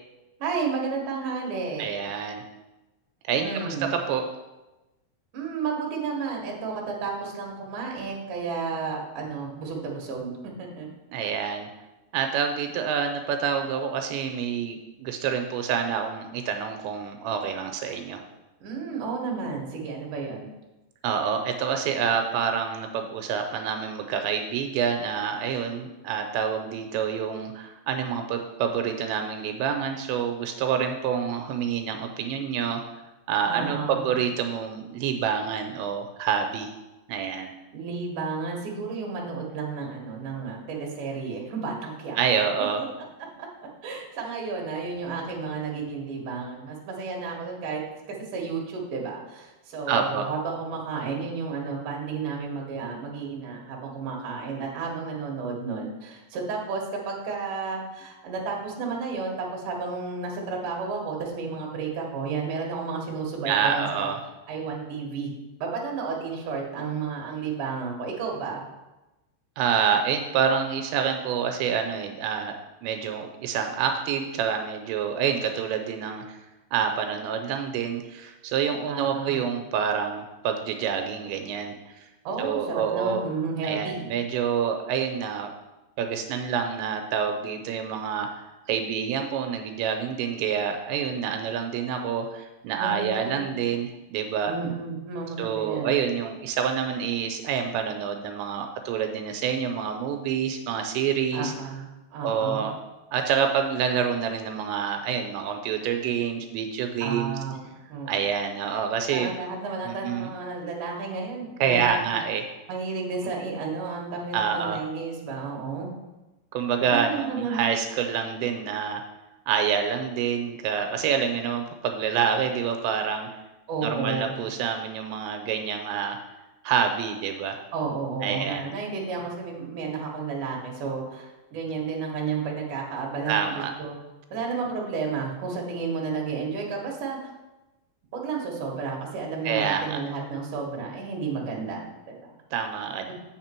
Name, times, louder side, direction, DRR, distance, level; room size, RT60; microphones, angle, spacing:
voice 1, 0.4-1.9 3.4-3.9 5.3-10.9 18.6-20.5 33.5-34.1 37.7-42.2 42.6-42.7 43.4-47.8 48.1-64.1 64.5-65.3 65.6-68.6 78.9-79.4 82.2-84.0 92.7-93.5 94.5-95.9 101.3-101.8 102.1-102.7 107.0-107.6 107.9-108.1 109.1-111.9 112.7-115.9 116.9-117.7 123.7-124.4 127.7-134.0 134.3-137.2 138.1-142.3, right 5 dB, 60° right, -1 dB, 2.4 m, -32 dB
voice 2, 1.8-2.4 3.3-4.3 11.1-11.7 12.1-18.2 21.0-32.8 33.3-36.7 37.1-37.5 42.2-42.8 49.9-50.3 63.5-64.2 69.6-76.4 76.7-82.1 82.4-83.2 83.6-85.5 86.0-94.5 95.4-101.5 102.2-102.7 103.1-107.4 108.1-109.3 109.9-110.3 111.6-112.5 114.3-114.8 116.5-119.0 119.5-123.3 123.8-126.2 126.6-127.6 128.2-128.7 133.3-133.7 139.4-140.0 142.5-143.1, right 7 dB, 85° right, 5 dB, 2.9 m, -27 dB
7.3 x 6.1 x 4.4 m, 1.0 s
omnidirectional pair, 5.1 m